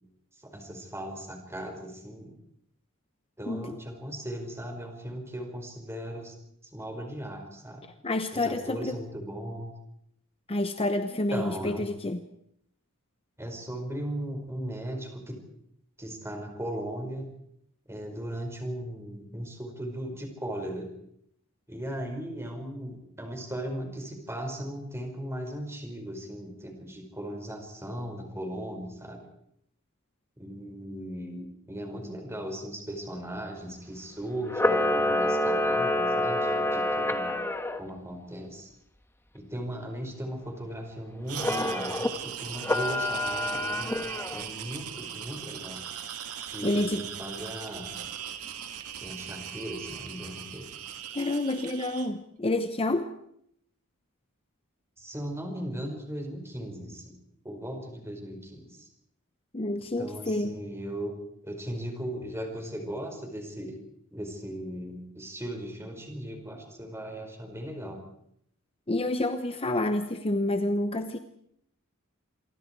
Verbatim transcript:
essas falas sacadas, assim. Então eu te aconselho, sabe? É um filme que eu considero uma obra de arte, sabe? A Os história sobre atores são o... muito bons. A história do filme é a Então, respeito de quê? é, é sobre um, um médico que, que está na Colômbia é, durante um, um surto do- de cólera. E aí é, um, é uma história uma- que se passa num tempo mais antigo, assim, um tempo de colonização da Colômbia, sabe? E, e é muito legal, assim, os personagens que surgem ao longo das camadas, né, de, de tudo como acontece. E tem uma, além de ter uma fotografia muito legal, e tem uma trilha sonora também, é muito, muito legal. Ele é Que quem de... faz é a, é a Shakira, se não me engano. Caramba, que legal. Ele é de que ano? Se eu não me engano, de dois mil e quinze, assim, por volta de dois mil e quinze. Não tinha que Então, ser. assim, eu, eu te indico, já que você gosta desse, desse estilo de filme, eu te indico, acho que você vai achar bem legal. E eu já ouvi falar nesse filme, mas eu nunca assisti.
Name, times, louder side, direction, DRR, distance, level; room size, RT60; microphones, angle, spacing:
voice 1, 0.4-2.4 3.4-6.3 6.6-7.8 8.3-9.7 11.3-11.9 13.4-15.4 16.0-17.3 17.9-20.9 21.7-29.2 30.4-37.4 37.8-38.7 39.3-43.9 44.3-45.8 46.5-48.1 49.0-50.7 55.0-57.2 57.4-58.9 60.0-61.1 61.4-63.8 64.1-68.0, right 1 dB, 10° right, 3 dB, 5.2 m, -37 dB
voice 2, 3.5-3.8 8.0-9.0 10.5-12.2 46.6-47.0 51.1-53.1 59.5-60.6 68.9-71.2, left 2 dB, 25° left, 8 dB, 1.0 m, -28 dB
Camera, 34.5-37.8 41.4-42.1 42.6-44.4, left 1 dB, 10° left, 1.4 m, -27 dB
sound 1, 41.3-52.1, right 9 dB, 85° right, 2.3 m, -39 dB
27.5 x 24.0 x 4.7 m, 0.74 s
head